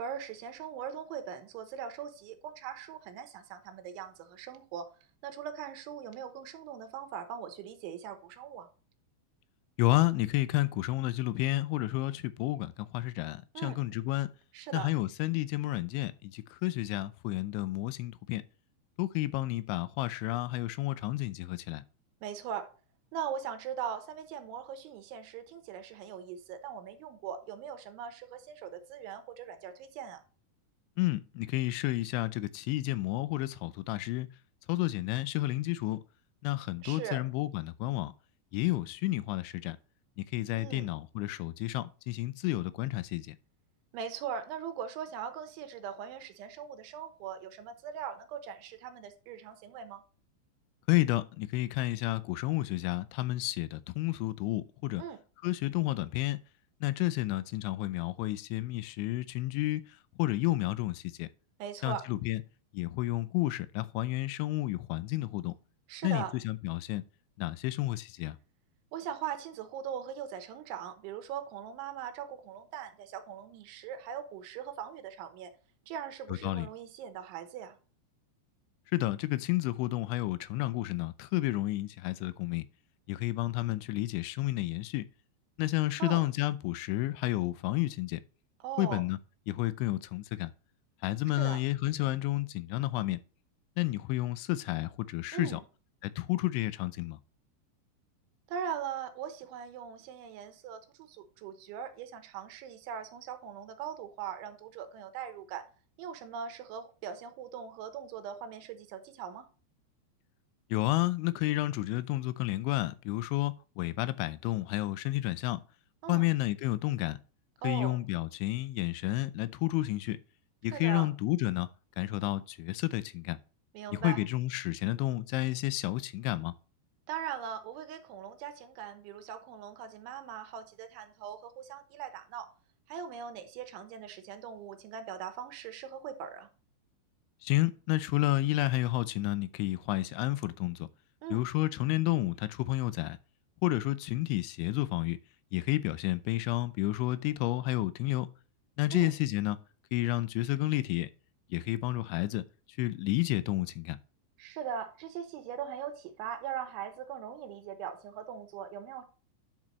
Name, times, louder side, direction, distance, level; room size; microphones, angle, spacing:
voice 1, 0.0-4.9 5.2-8.7 13.6-13.8 14.5-14.9 22.2-22.7 23.1-30.2 36.8-37.2 40.6-40.9 43.9-50.0 55.0-55.2 61.6-62.1 65.9-66.3 68.9-75.5 75.9-77.8 86.0-86.2 88.6-89.0 91.4-91.6 95.3-95.6 98.5-105.6 106.0-109.5 116.0-116.3 117.6-118.0 120.7-121.1 123.7-124.2 127.1-132.5 132.9-136.5 141.2-141.4 148.9-149.1 154.4-159.0, right 8 dB, 85° right, 3.5 m, -40 dB
voice 2, 9.8-14.3 14.7-18.4 19.0-21.8 31.0-34.3 34.7-36.0 36.4-38.1 38.5-39.8 40.3-43.4 50.9-55.0 55.4-56.4 56.8-59.8 60.2-61.3 61.8-62.4 62.7-65.5 66.0-67.0 67.4-68.4 76.3-76.7 78.9-82.7 83.1-85.1 85.6-88.2 88.8-89.2 89.5-90.5 91.0-93.2 93.8-95.6 96.0-97.2 110.7-115.6 116.1-117.2 117.6-120.2 120.6-121.7 122.0-123.4 124.0-126.5 137.4-140.9 141.3-143.2 143.6-145.2 145.5-148.3 148.8-149.6 149.9-151.1 151.5-152.5 152.8-154.0, left 18 dB, 90° left, 3.0 m, -31 dB
10.5 x 6.1 x 3.0 m
omnidirectional pair, 5.2 m